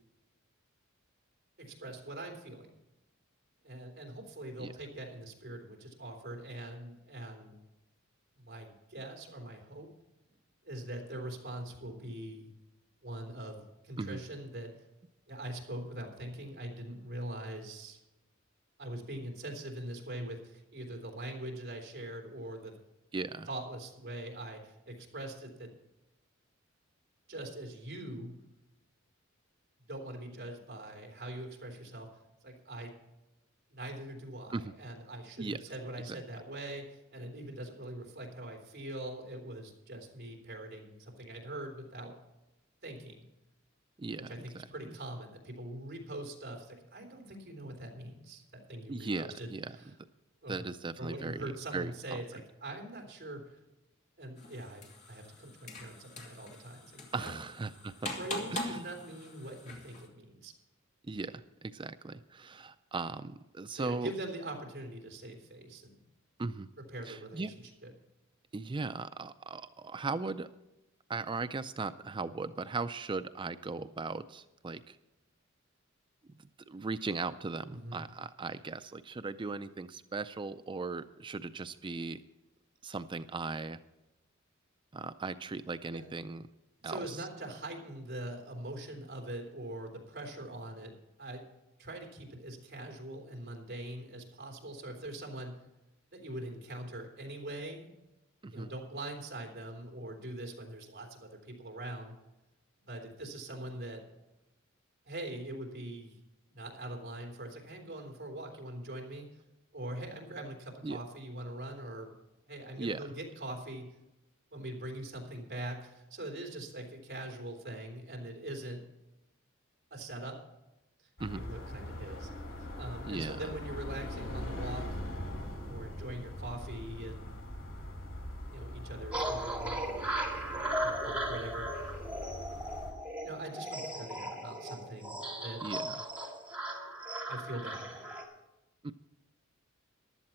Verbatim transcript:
express what I'm feeling. And, and hopefully they'll Yeah. take that in the spirit in which it's offered. And, and my guess or my hope is that their response will be one of Mhm. contrition that "Yeah, I spoke without thinking. I didn't realize I was being insensitive in this way with either the language that I shared or the Yeah. thoughtless way I expressed it, that just as you don't wanna be judged by how you express yourself, it's like I neither do I, Mhm. and I shouldn't have Yes, said what I said exactly. that way, and it even doesn't really reflect how I feel. It was just me parroting something I'd heard without thinking, which Yeah, I think is pretty exactly. common, that people repost stuff like, "I don't think you know what that means," that thing you Yeah, reposted, yeah, th that or is or definitely what you heard very, someone very say. It's common. like, I'm not sure and yeah, I I have to coach my parents up on that all the time. It's like, "That phrase does not mean what you think it means." Yeah, exactly. Um, So, yeah, give them so the opportunity to save face and Mhm. repair the Yeah. relationship. Yeah, uh uh, how would I or I guess not how would, but how should I go about, like th th reaching out to them, I Mhm. I I guess? Like, should I do anything special, or should it just be something I uh, I treat like Yeah. anything So as else? not to heighten the emotion of it or the pressure on it, I try to keep it as casual and mundane as possible. So if there's someone that you would encounter anyway, you know, Mhm. don't blindside them or do this when there's lots of other people around. But if this is someone that, hey, it would be not out of line for it's like, "Hey, I'm going for a walk. You wanna join me?" Or, "Hey, I'm grabbing a cup of Yeah. coffee. You wanna run?" Or, "Hey, I'm gonna Yeah. go get coffee. Want me to bring you something back?" So it is just like a casual thing, and it isn't a setup, even though it Mhm. kinda is. Um, and so then Yeah. when you're relaxing on the walk or enjoying your coffee and you know, each other's dog or or or whatever you know, I just wanna clear the air about something that Yeah. I feel bad about. Mm.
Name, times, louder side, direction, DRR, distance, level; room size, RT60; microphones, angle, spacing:
voice 1, 1.6-2.8 3.6-7.6 8.4-9.9 10.6-12.5 13.0-14.7 15.3-18.0 18.8-22.7 23.5-25.7 27.3-28.3 29.9-32.1 32.4-32.9 33.7-42.1 42.8-43.3 44.3-49.5 49.7-49.9 50.4-50.7 51.0-53.4 54.2-57.3 58.1-60.5 63.7-66.0 66.8-67.4 67.8-67.9 77.7-78.1 85.9-86.1 86.8-90.9 91.2-91.4 91.8-95.5 96.1-97.9 98.5-102.1 102.8-104.0 105.0-106.2 106.5-109.3 109.7-112.1 112.5-113.9 114.5-118.8 119.9-120.4 121.3-122.3 122.6-125.0 125.6-127.4 128.5-130.1 130.4-132.1 133.2-135.6 137.3-138.1, right 1 dB, 50° right, 2 dB, 3.4 m, -43 dB
voice 2, 23.1-23.5 34.5-34.7 35.4-35.6 36.1-36.2 44.0-44.6 48.9-49.9 50.5-52.2 57.1-58.1 58.5-58.9 61.1-64.1 66.4-66.7 67.0-67.5 68.5-70.5 71.1-75.0 76.7-82.2 82.8-83.8 84.9-86.5 86.8-87.3 98.4-98.7 110.8-111.0 112.8-113.1 121.2-121.4 123.0-123.5 135.6-136.0 138.8-138.9, right 3 dB, 25° right, 11 dB, 0.4 m, -38 dB
sound 1, 54.4-60.1, left 1 dB, 35° left, 2.7 m, -43 dB
sound 2, 121.2-132.9, left 1 dB, 90° left, 5.7 m, -42 dB
sound 3, 129.1-138.2, right 1 dB, 5° right, 2.2 m, -37 dB
15.0 x 11.5 x 4.4 m, 0.96 s
head